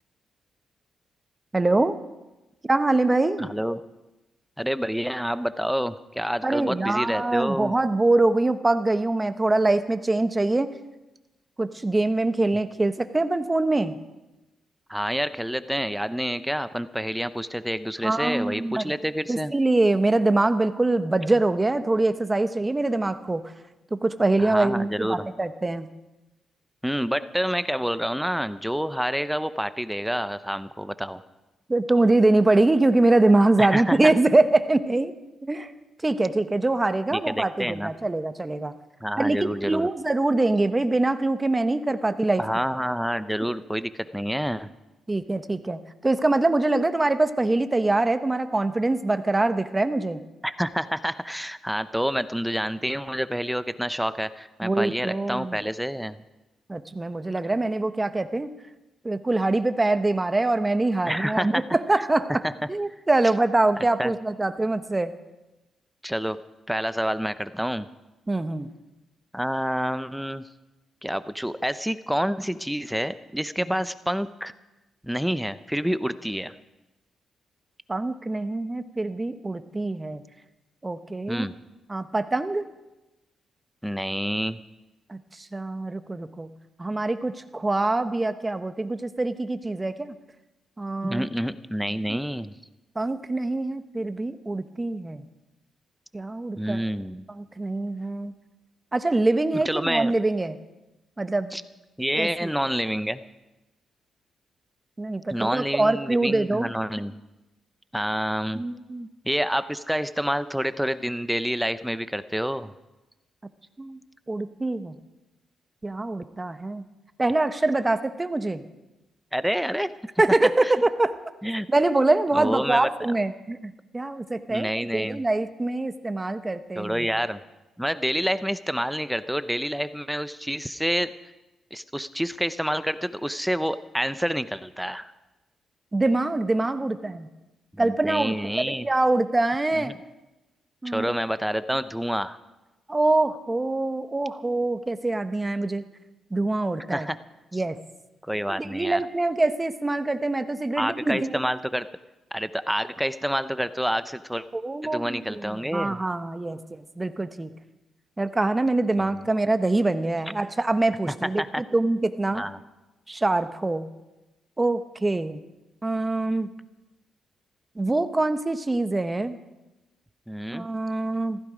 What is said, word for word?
Hello. क्या हाल है भाई? हेलो। अरे बढ़िया है, आप बताओ। क्या अरे आजकल बहुत बिजी रहते यार, हो? बहुत बोर हो गई हूँ, पक गई हूँ मैं। थोड़ा लाइफ में चेंज चाहिए। कुछ गेम वेम खेलने खेल सकते हैं अपन फोन में? हाँ यार, खेल लेते हैं। याद नहीं है क्या, अपन पहेलियां पूछते थे एक दूसरे से, वही हाँ, पूछ लेते फिर से। इसीलिए मेरा दिमाग बिल्कुल बज्जर हो गया है। थोड़ी एक्सरसाइज चाहिए मेरे दिमाग को। तो कुछ पहेलियां हाँ हाँ, वहेलियां की जरूर। बातें करते हैं। हम्म बट मैं क्या बोल रहा हूँ ना, जो हारेगा वो पार्टी देगा शाम को, बताओ। फिर तो मुझे ही देनी पड़ेगी क्योंकि मेरा दिमाग ज्यादा तेज है। नहीं। ठीक है ठीक है, जो हारेगा ठीक वो है, पार्टी देखते हैं देगा। ना। चलेगा चलेगा। हाँ पर हाँ, लेकिन जरूर क्लू जरूर। जरूर देंगे भाई, बिना क्लू के मैं नहीं कर पाती लाइफ में। हाँ हाँ हाँ, जरूर, कोई दिक्कत नहीं है। ठीक है ठीक है। तो इसका मतलब मुझे लग रहा है तुम्हारे पास पहेली तैयार है, तुम्हारा कॉन्फिडेंस बरकरार दिख रहा है मुझे। हाँ, तो मैं तुम तो जानती हूँ मुझे पहेलियों का कितना शौक है। मैं वही पहेलियां तो। रखता हूँ पहले से। सच में मुझे लग रहा है मैंने वो क्या कहते हैं, कुल्हाड़ी पे पैर दे मारा है और मैं नहीं हारना अब। चलो बताओ क्या अच्छा, पूछना चाहते हो मुझसे? चलो। पहला सवाल मैं करता हूँ। हम्म हम्म। अम्म, क्या पूछूं? ऐसी कौन सी चीज है जिसके पास पंख नहीं है फिर भी उड़ती है? पंख नहीं है फिर भी उड़ती है। ओके। हम्म। हाँ, पतंग। नहीं। अच्छा, रुको रुको। हमारे कुछ ख्वाब या क्या बोलते हैं, कुछ इस तरीके की चीज है क्या? हम्म, आ, हम्म, नहीं नहीं। पंख नहीं है फिर भी उड़ती है। क्या उड़ता है? हम्म। पंख नहीं है। अच्छा, लिविंग है कि चलो मैं, नॉन लिविंग है? मतलब ये कैसी? नॉन लिविंग है। नहीं पता, नॉन कोई और लिविंग क्लू दे लिविंग, दो। हाँ नॉन लिविंग। अम हम्म, ये आप इसका इस्तेमाल थोड़े थोड़े दिन डेली लाइफ में भी करते हो। अच्छा, उड़ती है। क्या उड़ता है? पहला अक्षर बता सकते हो मुझे? अरे अरे। मैंने बोला ना बहुत वो मैं बकवास हूं बता, मैं। क्या हो सकता है नहीं नहीं, डेली लाइफ में इस्तेमाल करते छोड़ो हैं? यार। मैं डेली लाइफ में इस्तेमाल नहीं करते हो, डेली लाइफ में उस चीज से इस, उस चीज का इस्तेमाल करते हो तो उससे वो आंसर निकलता है। दिमाग, दिमाग उड़ता है। कल्पना नहीं उड़ती है। अरे नहीं। क्या उड़ता है? हम्म, छोड़ो, मैं बता देता हूँ, धुआं। ओहो। ओहो, कैसे याद नहीं आया मुझे। धुआं उड़ता है। यस। कोई बात नहीं डेली यार। लाइफ में हम कैसे इस्तेमाल करते हैं? मैं तो सिगरेट भी आग का पीती हूँ। इस्तेमाल तो करते, अरे तो आग का इस्तेमाल तो करते हो, आग से थोड़े धुआं ओह, निकलते होंगे। हाँ हाँ, यस यस, बिल्कुल ठीक। यार कहा ना मैंने, दिमाग का मेरा दही बन गया है। अच्छा, अब मैं पूछती हूँ, देखती हूँ तुम कितना हाँ। शार्प हो। ओके। अम्म वो कौन सी चीज है? हम्म।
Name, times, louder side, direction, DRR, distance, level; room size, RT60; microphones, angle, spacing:
voice 1, 1.5-2.0 2.7-3.5 6.4-10.7 11.6-14.0 18.0-18.9 19.3-23.5 23.9-25.9 31.7-35.1 35.4-35.7 36.0-38.7 39.2-42.4 45.1-50.2 54.6-55.6 56.7-58.5 59.0-62.4 62.7-65.1 68.3-68.7 73.6-73.7 77.9-80.2 80.8-81.4 81.9-82.6 85.1-86.5 86.8-90.2 90.8-91.3 92.1-92.2 92.9-95.3 96.1-96.8 97.3-98.3 98.9-100.6 101.2-101.5 102.2-102.5 105.0-106.7 108.5-109.1 113.8-114.0 114.3-114.9 115.8-116.8 117.2-118.6 120.2-121.1 121.7-127.1 135.9-137.3 137.8-139.9 140.8-141.1 142.9-145.9 146.3-147.1 147.5-147.8 148.5-151.4 154.5-157.5 158.2-162.5 163.1-163.9 164.6-165.4 165.8-166.5 167.8-169.4 170.5-171.4, right 2 dB, 20° right, 10 dB, 1.1 m, -24 dB
voice 2, 3.4-3.8 4.6-7.7 14.9-19.5 24.4-25.3 26.8-31.2 33.6-34.1 37.1-37.9 39.0-39.9 42.4-44.7 50.4-56.2 61.1-61.6 62.0-62.5 64.0-64.1 66.0-66.4 66.7-67.9 69.3-70.5 71.0-74.5 75.0-76.5 81.3-81.5 83.8-84.6 91.0-92.5 96.6-97.2 99.6-100.1 101.5-101.6 102.0-103.2 105.3-107.2 107.9-108.6 109.3-112.7 119.3-119.9 120.6-120.7 121.4-121.7 122.3-122.9 124.5-125.2 126.8-127.4 127.8-131.1 131.7-135.1 137.7-138.9 139.8-140.0 140.8-142.4 146.9-147.2 147.5-147.6 148.2-149.0 150.8-151.9 152.3-154.4 154.8-156.0 159.1-159.2 161.2-161.6 162.3-162.6 170.3-170.7, equal, 5° right, 13 dB, 0.7 m, -28 dB
15.5 x 15.0 x 5.1 m, 1.0 s
cardioid pair, 75°, 0 cm